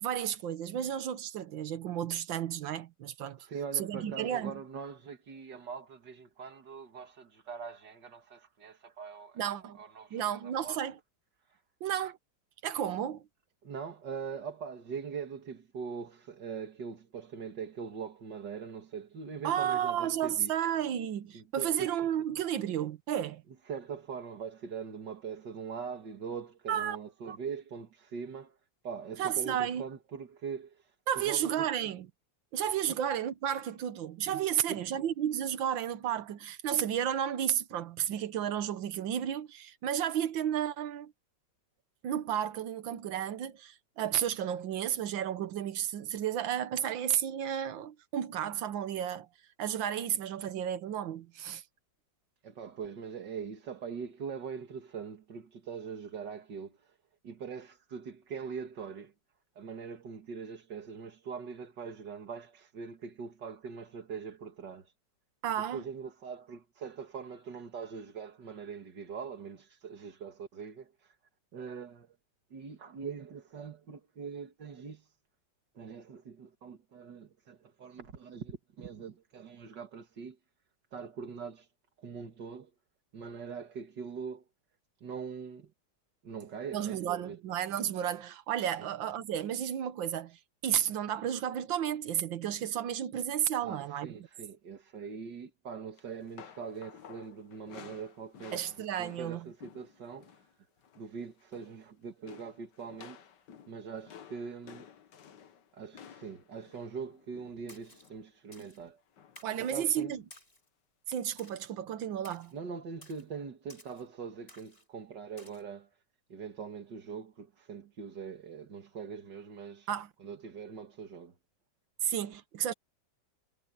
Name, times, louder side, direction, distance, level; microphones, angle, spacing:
voice 1, 0.0-3.4 3.7-4.5 9.4-9.8 10.1-11.0 11.8-12.2 12.6-13.2 19.4-23.4 26.7-27.0 27.2-27.4 29.2-29.8 31.1-32.1 32.5-41.1 42.0-49.3 49.6-51.6 65.4-65.8 86.7-94.3 98.5-99.5 109.4-110.2 111.1-112.5 119.9-120.1 122.0-122.7, right 10 dB, 85° right, 1.7 m, -32 dB
voice 2, 3.4-10.9 11.5-11.6 13.6-20.5 21.3-21.9 23.7-28.6 28.8-31.7 32.9-33.0 34.7-35.0 52.4-57.0 57.2-59.1 59.6-64.9 65.7-71.2 71.5-72.2 72.5-75.1 75.7-80.4 80.9-81.7 82.0-82.7 83.1-84.4 85.0-85.7 86.2-87.4 88.8-88.9 93.6-98.6 99.0-100.3 101.0-103.2 103.7-104.9 105.7-109.0 109.6-110.1 112.5-115.9 116.3-119.9 120.2-121.3, right 6 dB, 65° right, 2.5 m, -42 dB
sound 1, 96.0-100.5 100.8-101.1 101.4-101.9 102.3-108.3 109.1-109.5 109.9-110.0 111.1-111.2, left 8 dB, 70° left, 1.9 m, -54 dB
Splash splatter, 107.7-108.1 108.5-108.8 109.4-109.7 110.3-110.7 111.4-111.7 112.2-112.5 113.0-113.2 113.7-114.0 114.5-114.8 115.4-115.6, left 1 dB, 30° left, 6.0 m, -55 dB
omnidirectional pair, 2.0 m